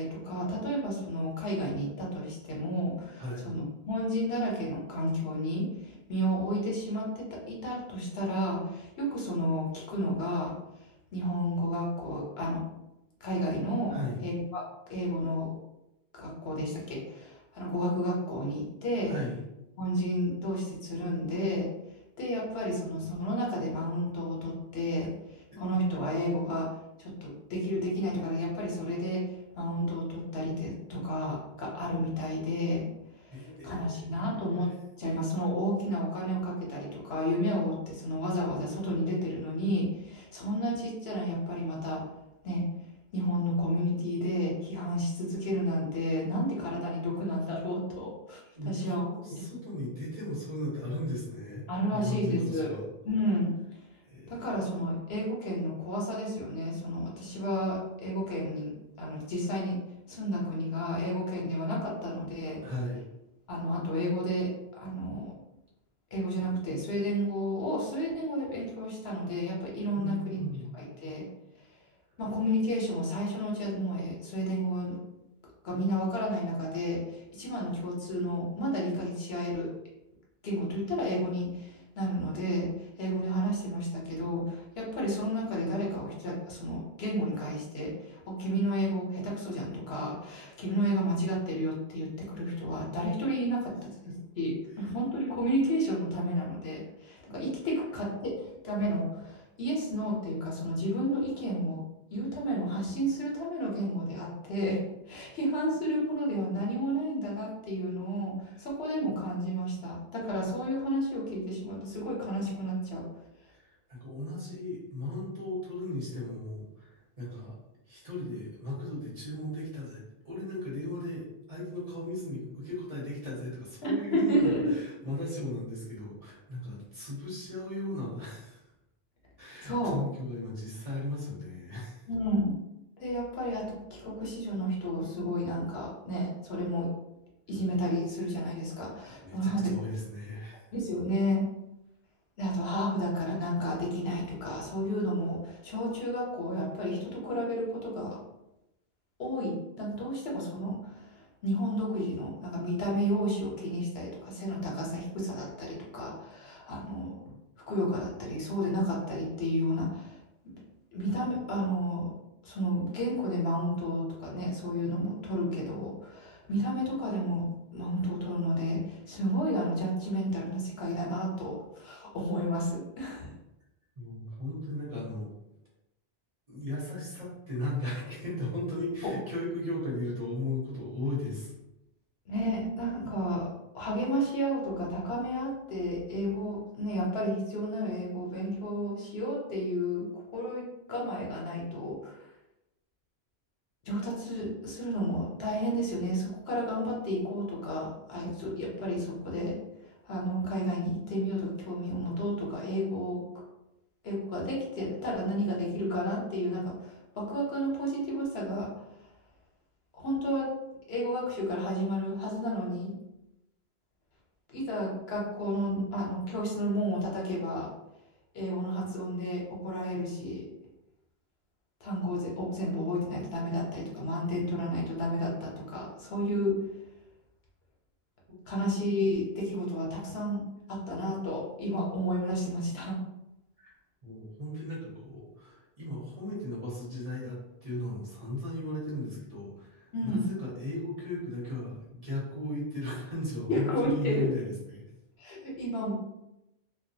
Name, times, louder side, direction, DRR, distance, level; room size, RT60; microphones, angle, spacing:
voice 1, 0.0-10.5 11.1-12.6 13.2-13.9 14.2-14.6 14.9-15.5 16.1-19.1 19.8-21.7 22.2-26.7 27.0-29.2 29.5-32.8 33.2-34.7 35.0-42.0 42.4-42.6 43.1-49.0 49.4-49.5 51.7-52.8 53.0-53.5 54.3-59.8 60.1-62.6 63.5-64.5 64.8-65.3 66.1-70.4 70.7-71.3 72.2-75.0 75.6-79.7 80.4-101.8 102.1-104.8 105.1-113.0 123.8-124.7 129.6-129.9 132.1-132.5 133.0-136.9 137.5-139.7 140.7-141.4 142.4-148.2 149.2-157.2 157.7-160.2 160.4-160.5 160.9-162.1 162.4-167.5 167.7-173.3 179.0-179.2 182.3-183.5 183.7-192.1 193.9-199.5 200.1-203.2 204.0-208.7 210.0-210.5 210.9-212.9 214.5-217.7 218.3-220.5 221.8-226.5 228.5-230.4 230.7-233.0 239.9-240.2 243.5-244.3 245.2-245.9, equal, 70° left, -3 dB, 0.9 m, -31 dB
voice 2, 19.0-19.3 33.3-34.2 48.5-52.9 54.1-54.5 55.1-55.3 62.6-63.0 70.0-70.7 94.8-94.9 113.6-116.9 117.2-117.6 117.9-128.6 129.4-132.0 139.1-140.6 174.0-175.3 176.5-181.5 233.6-233.7 234.0-244.8, left 1 dB, 40° right, -7 dB, 0.8 m, -36 dB
2.2 x 2.2 x 2.6 m, 0.90 s
omnidirectional pair, 1.1 m